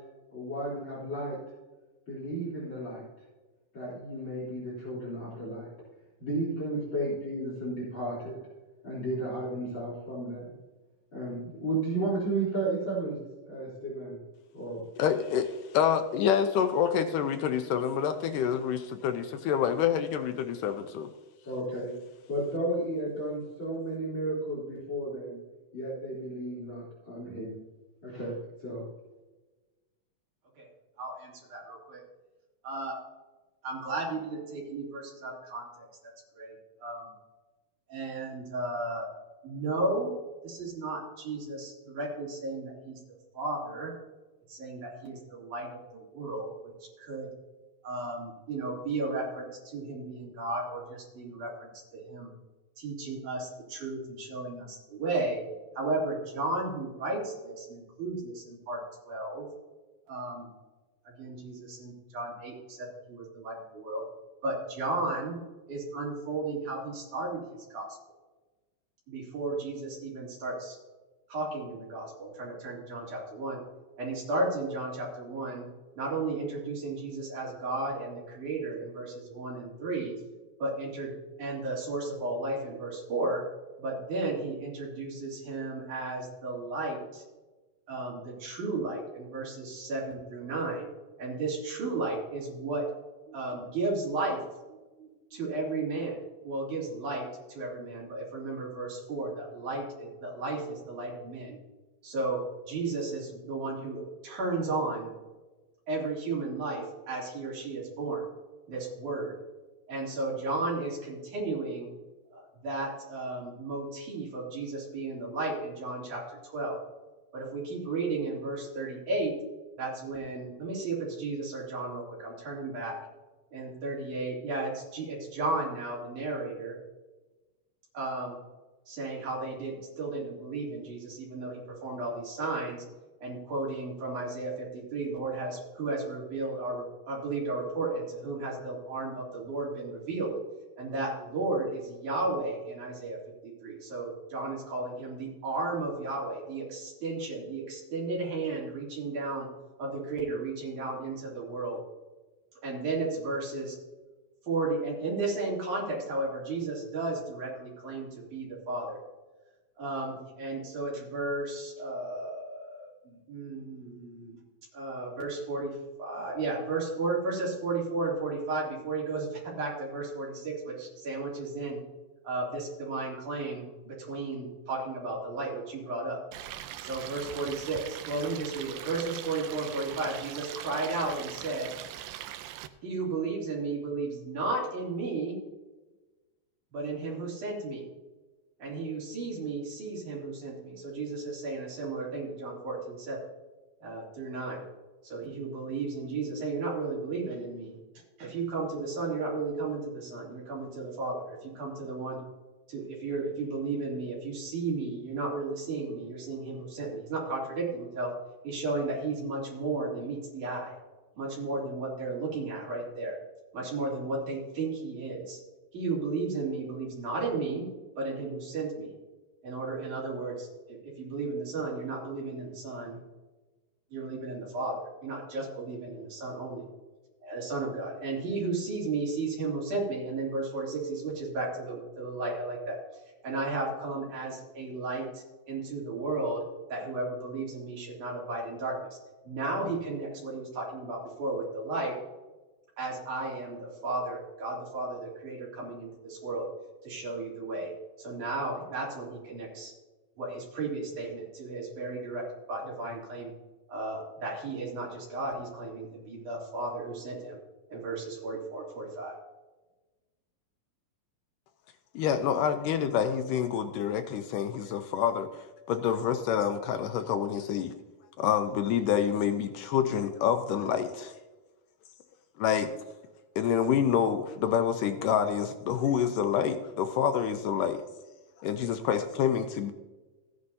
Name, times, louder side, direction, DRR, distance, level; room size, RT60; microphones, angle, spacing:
voice 1, 0.3-1.4 2.1-3.0 3.7-5.7 6.2-8.4 8.8-10.4 11.1-13.2 13.4-14.2 14.5-14.8 21.4-21.9 22.3-25.4 25.7-27.6 28.0-28.8, right 2 dB, 35° left, -6 dB, 3.9 m, -33 dB
voice 2, 15.0-21.1 262.0-267.7 268.2-271.1 272.4-272.7 273.4-277.8 278.4-279.7, left 8 dB, 80° left, 8 dB, 2.0 m, -27 dB
voice 3, 31.0-32.0 32.6-32.9 33.6-37.1 37.9-39.1 39.4-40.1 40.4-43.0 43.3-43.9 44.5-47.3 47.8-52.3 52.8-55.4 55.8-59.5 60.1-60.5 61.0-64.0 64.4-65.4 65.7-67.4 67.7-68.0 69.1-70.8 71.3-73.6 74.0-75.7 76.0-80.2 80.6-81.1 81.4-83.4 83.8-87.2 87.9-90.9 91.2-92.9 93.3-94.4 95.0-101.6 102.0-105.1 105.9-108.2 108.7-109.4 109.9-111.9 112.3-116.8 117.3-119.4 119.8-123.0 123.5-126.8 127.9-128.4 128.9-132.8 133.2-140.4 140.8-149.5 149.8-151.8 152.6-153.8 154.5-159.0 159.8-164.4 164.7-171.8 172.2-176.2 176.8-181.7 182.8-185.4 186.7-187.9 188.6-193.2 193.8-194.6 195.0-197.8 198.2-202.2 202.7-208.1 208.4-210.8 211.2-213.2 213.5-215.4 215.7-217.7 218.0-218.9 219.4-223.0 223.9-226.7 227.2-232.8 233.2-236.4 236.7-239.0 239.2-241.9 242.8-246.5 246.8-247.7 248.0-249.7 250.2-253.3 253.7-257.4 257.7-259.2, right 3 dB, 60° right, -4 dB, 4.4 m, -34 dB
Stream, 176.3-182.7, right 12 dB, 85° right, 2.3 m, -41 dB
14.5 x 9.7 x 2.8 m, 1.2 s
omnidirectional pair, 4.1 m